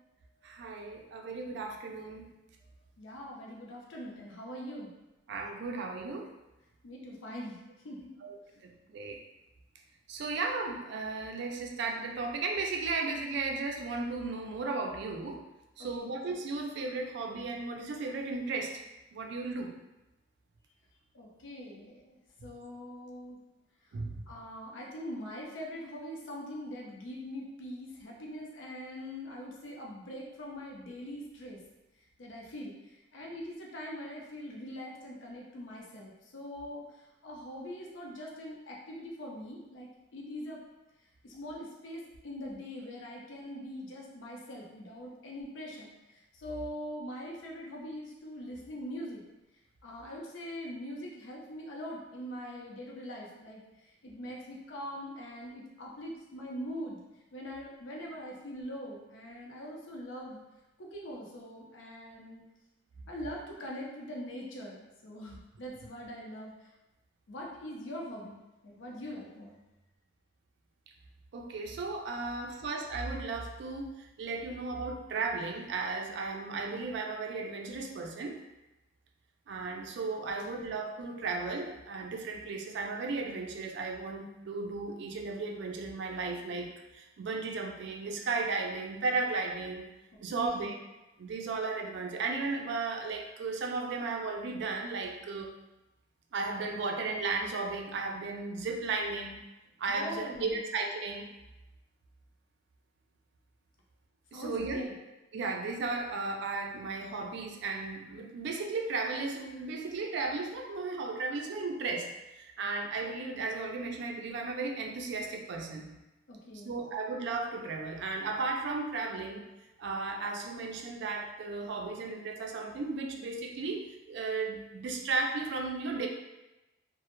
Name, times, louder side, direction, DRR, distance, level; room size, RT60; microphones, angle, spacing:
voice 1, 0.4-2.3 5.3-6.3 8.2-9.2 10.1-15.4 15.8-18.8 19.1-19.7 22.4-22.5 23.9-24.2 71.3-78.4 79.5-86.7 86.9-89.9 90.2-90.8 91.2-95.5 96.3-99.4 99.8-101.3 104.3-104.8 105.3-115.9 116.5-119.4 119.8-123.8 124.1-126.1, right 3 dB, 65° right, 2 dB, 0.3 m, -35 dB
voice 2, 3.0-4.9 6.8-7.6 7.8-8.1 15.8-16.1 21.1-23.4 24.3-31.6 32.2-32.7 33.1-36.9 37.2-40.6 41.2-49.2 49.8-53.6 54.0-57.0 57.3-60.4 60.8-62.4 63.1-66.5 67.3-68.4 68.6-69.5 72.2-72.6 80.5-80.6 90.3-90.7 99.9-100.6 104.3-104.9 116.3-116.8, equal, 80° left, -2 dB, 0.5 m, -42 dB
2.0 x 2.0 x 2.9 m, 0.99 s
head